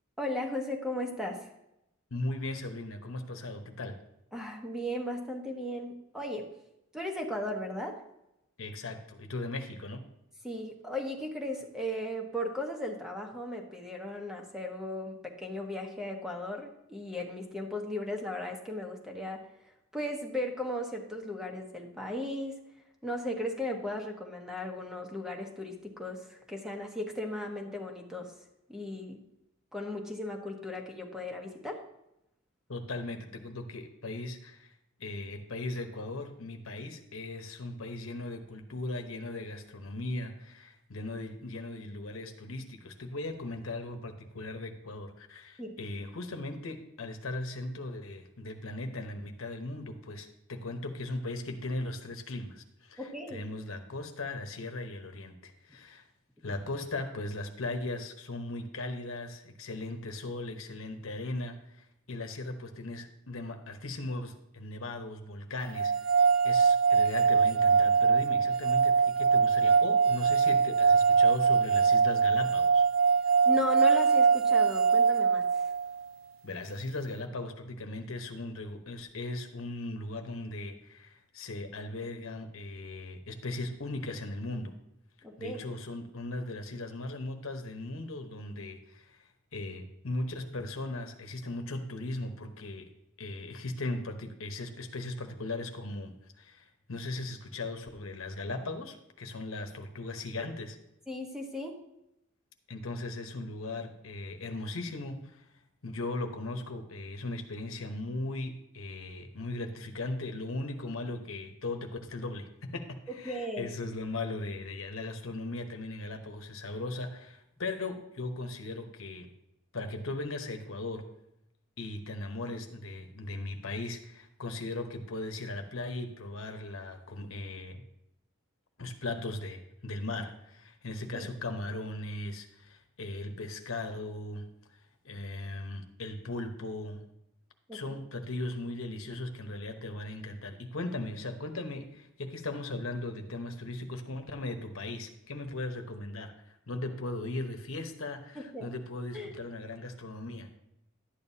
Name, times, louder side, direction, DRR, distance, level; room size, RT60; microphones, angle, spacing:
voice 1, 0.2-1.5 4.3-6.5 6.9-8.0 10.4-22.6 23.0-28.3 28.7-29.2 29.7-31.8 45.6-45.7 53.0-53.4 73.4-75.7 85.2-85.6 100.4-100.5 101.1-101.8 113.1-113.7 131.1-131.3 137.7-137.8 148.3-148.7 149.1-149.3, left 1 dB, 5° right, 2 dB, 1.2 m, -36 dB
voice 2, 2.1-4.0 8.6-10.0 32.7-34.7 35.0-53.0 53.3-56.0 56.4-72.8 76.4-84.8 85.4-92.9 93.2-100.8 102.7-105.5 105.8-119.3 119.7-121.0 121.8-127.8 128.8-134.5 135.0-137.0 137.7-150.5, left 2 dB, 90° left, 5 dB, 1.0 m, -38 dB
sound 1, 65.8-75.9, right 5 dB, 85° right, 0.7 m, -23 dB
11.5 x 8.9 x 2.8 m, 0.84 s
head